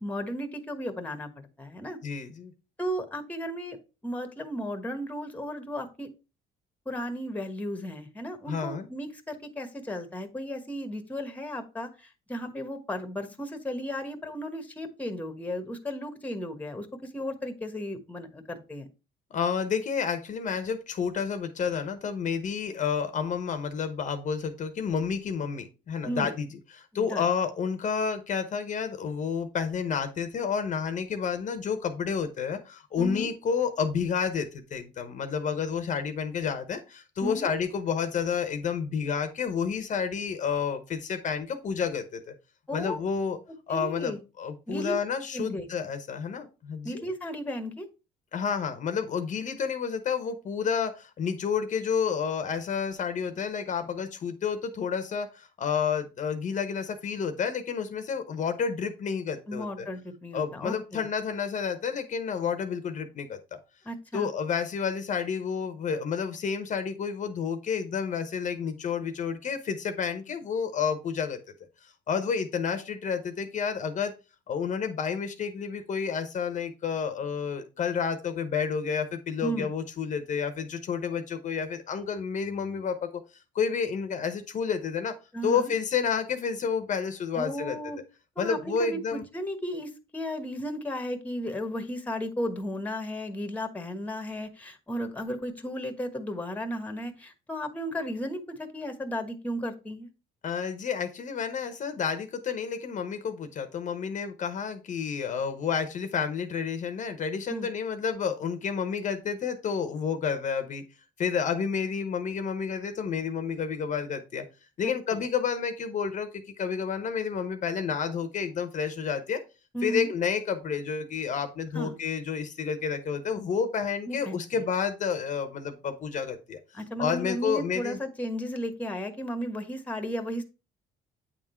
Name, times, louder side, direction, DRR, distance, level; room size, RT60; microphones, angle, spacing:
voice 1, 0.0-2.0 2.8-3.8 4.0-6.1 6.8-18.9 26.1-26.3 26.9-27.2 33.0-33.3 37.2-37.5 42.7-43.0 43.7-44.2 44.7-44.9 45.3-45.7 46.8-47.9 59.5-61.0 63.8-64.3 79.4-79.7 85.3-85.7 87.3-88.0 88.4-100.1 107.5-107.7 115.1-115.2 119.7-120.1 121.7-122.0 124.1-124.6 126.7-130.4, equal, 10° left, 7 dB, 1.3 m, -34 dB
voice 2, 2.0-2.5 8.5-8.9 19.3-26.5 26.7-42.3 42.7-43.4 43.7-47.0 48.3-59.9 60.3-63.6 64.1-71.4 72.1-74.1 74.5-83.1 83.5-85.1 85.4-87.8 88.4-89.2 100.4-110.8 111.2-114.4 114.8-119.4 119.8-126.6 127.0-128.0, left 6 dB, 45° left, 9 dB, 1.0 m, -30 dB
8.7 x 3.7 x 4.4 m, 0.30 s
cardioid pair, 110°, 17 cm